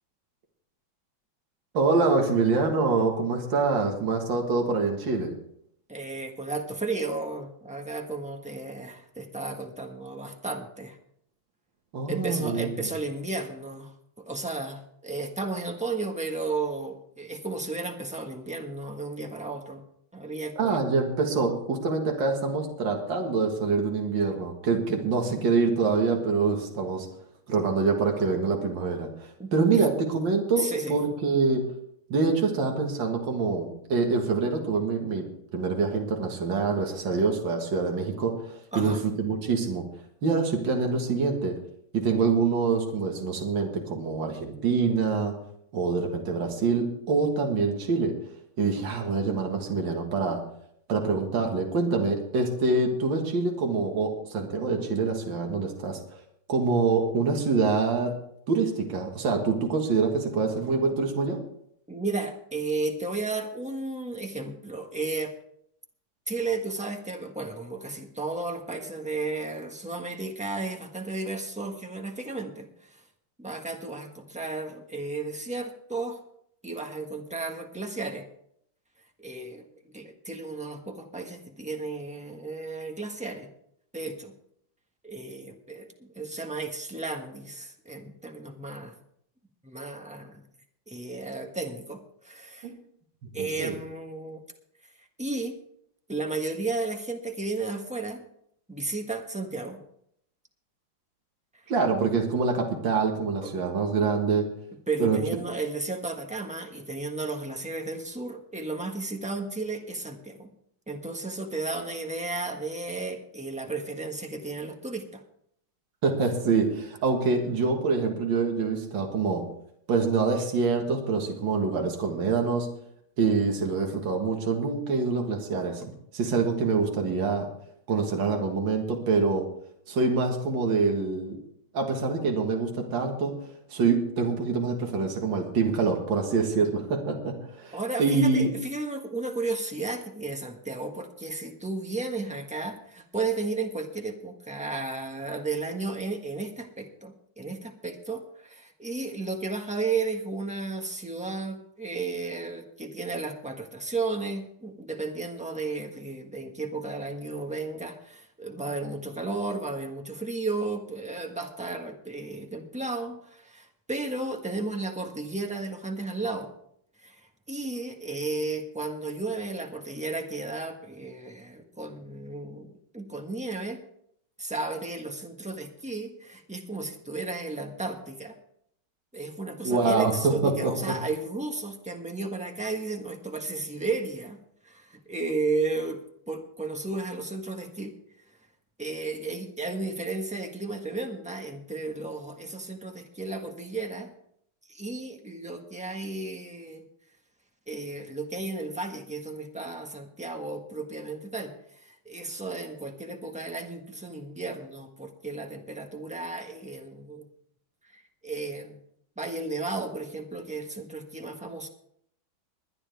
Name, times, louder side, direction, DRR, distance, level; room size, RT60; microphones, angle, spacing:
voice 1, 1.7-5.4 11.9-12.9 20.6-27.1 27.5-31.6 32.1-35.3 35.5-39.9 40.2-41.6 41.9-45.3 45.7-48.1 48.6-50.4 50.9-56.2 56.5-58.1 58.5-61.4 92.6-92.7 93.4-93.8 101.7-104.5 105.0-105.2 116.0-119.5 119.9-122.7 123.2-127.5 127.9-129.4 129.9-131.4 131.7-138.5 179.6-180.9, right 4 dB, 65° right, 2 dB, 2.4 m, -25 dB
voice 2, 5.9-11.0 12.1-19.8 20.1-20.8 29.4-29.8 30.6-31.0 38.7-39.0 61.9-65.3 66.3-73.0 73.4-76.2 76.6-78.3 79.2-79.6 79.9-83.5 83.9-84.3 85.0-89.0 89.6-90.4 90.9-92.7 93.3-94.4 95.2-95.5 96.1-98.2 98.7-99.8 101.5-101.6 103.4-103.5 104.9-110.5 110.9-115.2 137.7-166.5 167.0-167.2 167.5-173.8 174.4-178.4 179.1-184.4 184.6-187.9 188.8-194.1 194.7-196.8 197.7-207.3 207.9-208.8 209.2-211.7, right 3 dB, 5° right, 3 dB, 1.1 m, -33 dB
22.0 x 9.9 x 3.4 m, 0.70 s
omnidirectional pair, 2.2 m